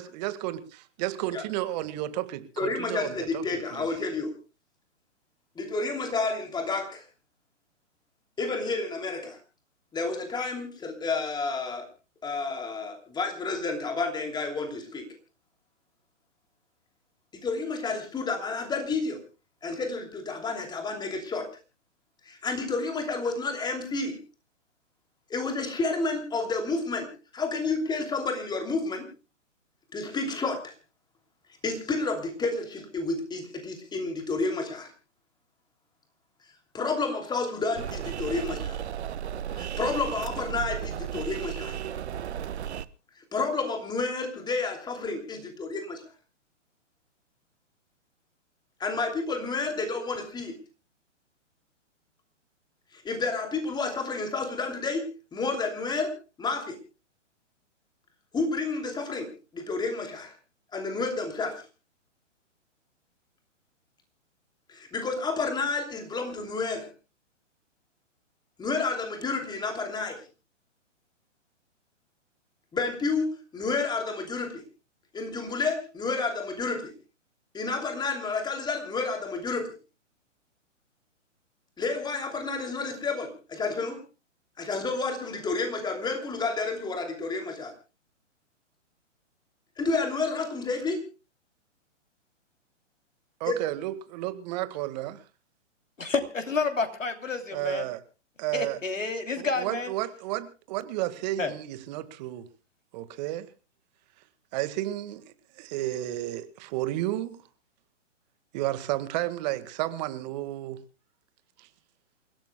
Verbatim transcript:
just con just continue yeah. on your topic. Dictorier Machar is the dictator. Topic. I will tell you. Dictorier Machar in Pagak, even here in America, there was a time uh, uh, Vice President Taban Dengai wanted to speak. Dictorier Machar stood up after video and said to, to Taban, and Taban make it short. And Dictorier Machar was not M C. It was the chairman of the movement. How can you tell somebody in your movement to speak short? A spirit of dictatorship it is in Dictorier Machar. Problem of South Sudan is Dictorier Machar. Problem of Upper Nile is Dictorier Machar. Problem of Nuer today are suffering is Dictorier Machar. And my people Nuer, they don't want to see it. If there are people who are suffering in South Sudan today, more than Nuer, Mafi. Who bring the suffering? Dictorier Machar and the Nuer themselves. Because Upper Nile is belong to Nuer. Nuer are the majority in Upper Nile. Bantu, Nuer are the majority. In Jungule, Nuer are the majority. In Upper Nile, Malakalizar, Nuer are the majority. Why Upper Nile is not stable? I can show you. I can show you what is from Dictorier Machar. Nuer Kulugal Deren to Wara Dictorier Machar. And we are Nuer Rasum Tefi. Okay, look, look, Makola. It's not about time, president, uh, man. Uh, this guy, what, man. What, what, what you are saying is not true, okay? I think uh, for you, you are sometimes like someone who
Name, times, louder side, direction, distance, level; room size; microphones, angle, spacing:
voice 1, 0.0-3.4 3.7-3.9 93.4-95.2 97.5-98.0 98.4-98.8 99.4-102.5 102.9-103.5 104.5-105.2 105.6-107.4 108.5-110.8 111.6-111.7, right 15 dB, 35° right, 1.8 m, -32 dB
voice 2, 2.6-4.3 5.6-7.0 8.4-9.4 9.9-11.9 12.2-15.1 17.3-19.2 19.6-21.5 22.2-24.2 25.3-29.1 29.9-30.7 31.6-34.9 36.7-38.8 39.5-41.8 43.2-46.0 48.8-50.6 52.9-56.8 58.3-60.3 60.7-61.6 64.7-66.9 68.6-70.2 72.7-74.6 75.1-76.9 77.5-79.7 81.8-84.0 84.6-87.7 89.8-91.0 93.5-93.6, left 3 dB, 10° left, 2.9 m, -30 dB
sound 1, 37.8-42.9, right 9 dB, 60° right, 1.1 m, -34 dB
voice 3, 96.0-97.9 98.5-99.9 101.4-101.5, left 4 dB, 85° left, 3.1 m, -29 dB
28.5 x 16.0 x 2.3 m
figure-of-eight pair, 125°, 38 cm